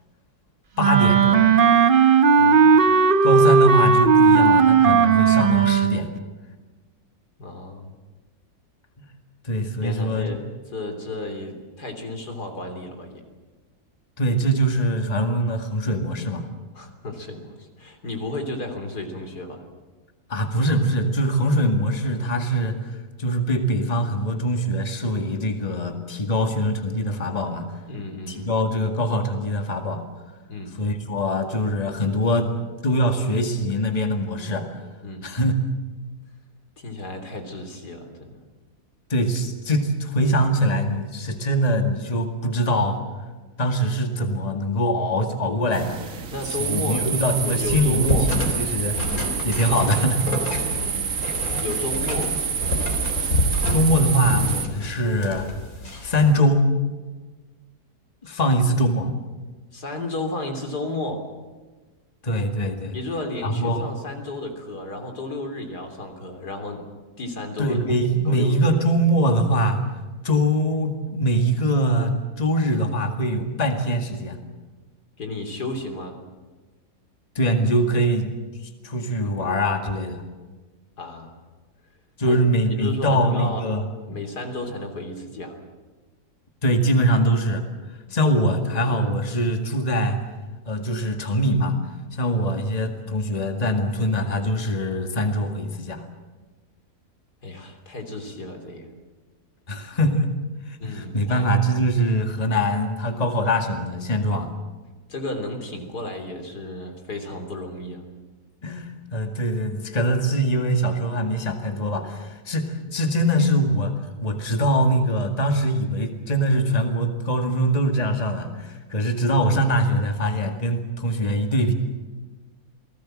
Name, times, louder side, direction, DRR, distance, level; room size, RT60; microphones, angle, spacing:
voice 1, 0.8-1.4 3.2-6.1 9.4-10.4 14.2-16.5 20.3-27.7 28.3-30.0 30.8-32.5 32.8-34.7 35.2-35.6 39.1-43.0 43.6-49.0 49.4-50.3 53.7-55.5 56.0-56.7 58.2-59.1 62.2-63.0 63.4-63.9 67.6-69.8 70.2-74.4 77.4-78.3 78.8-80.2 82.2-83.8 86.6-87.6 88.1-90.2 90.7-91.8 92.1-96.0 99.7-100.3 100.7-104.5 108.6-113.9 114.2-121.7, equal, 25° left, 5 dB, 2.1 m, -23 dB
Wind instrument woodwind instrument, 0.8-6.0, right 5 dB, 40° right, 1.0 m, -16 dB
voice 2, 2.4-2.8 7.4-8.0 9.8-10.4 10.7-13.2 16.7-19.6 27.9-28.6 30.5-30.8 35.0-35.3 36.8-38.4 46.3-48.4 50.7-51.1 51.6-52.4 58.2-58.6 59.7-61.2 62.9-66.8 67.2-67.8 68.2-68.9 75.2-76.2 81.0-81.3 82.2-82.4 82.8-83.6 84.1-85.6 97.4-98.9 100.8-101.5 105.1-108.0, left 2 dB, 80° left, 5 dB, 3.9 m, -33 dB
sound 1, 45.7-54.7, right 6 dB, 55° right, 1.6 m, -27 dB
sound 2, 48.1-56.3, left 1 dB, 60° left, 4.3 m, -28 dB
28.5 x 19.0 x 7.6 m, 1.3 s
omnidirectional pair, 1.7 m